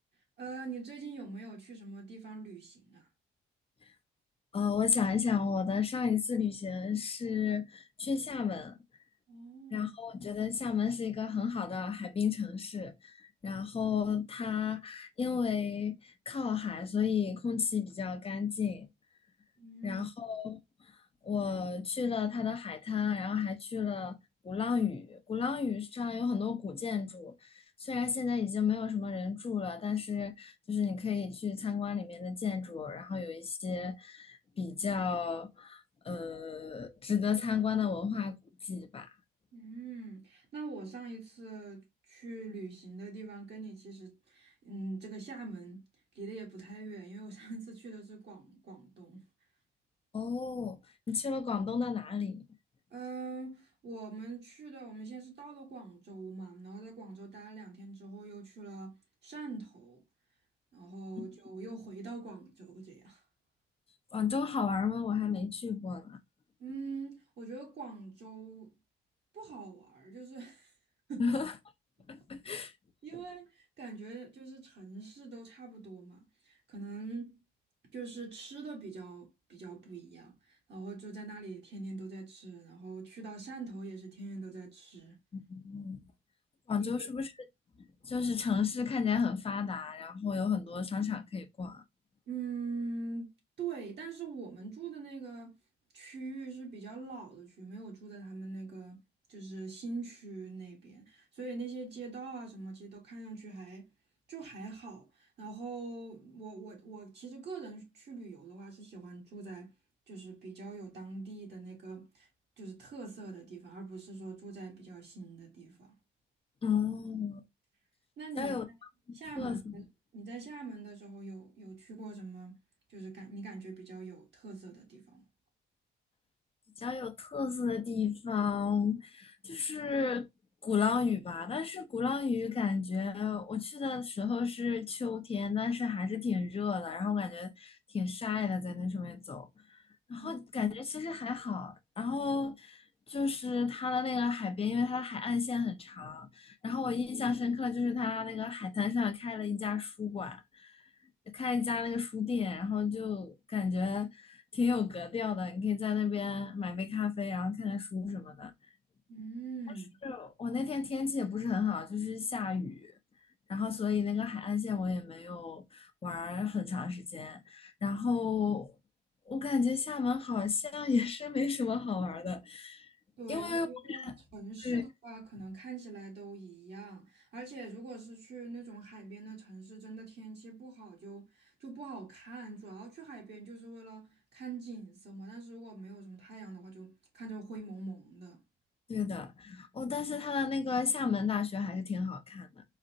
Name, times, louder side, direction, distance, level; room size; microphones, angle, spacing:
voice 1, 0.4-3.1 9.3-9.9 19.6-20.0 39.5-45.8 46.1-49.2 52.9-60.0 60.7-63.2 66.6-68.8 69.3-70.7 71.1-71.4 73.0-77.3 77.9-85.2 86.8-87.1 92.3-93.3 93.6-95.5 95.9-99.0 99.3-103.9 104.3-109.7 110.1-112.3 112.6-116.0 118.2-118.7 119.1-119.9 120.1-122.6 122.9-125.2 140.2-140.4 159.1-159.9 173.2-188.4, right 3 dB, 60° right, 1.4 m, -44 dB
voice 2, 4.5-8.8 9.7-18.9 19.8-20.6 21.2-24.2 24.4-38.4 38.6-39.1 50.1-50.8 51.1-52.4 61.2-61.3 64.1-66.2 71.2-71.5 72.1-72.7 85.3-86.0 86.7-87.3 88.0-91.8 116.6-117.4 118.4-118.6 119.1-119.8 126.8-130.2 130.6-139.8 140.1-150.8 151.3-158.5 160.0-162.9 163.5-168.7 169.3-172.9 173.3-174.1 174.6-174.8 188.9-192.6, left 6 dB, 30° left, 0.6 m, -33 dB
4.0 x 2.1 x 2.6 m
cardioid pair, 90°, 20 cm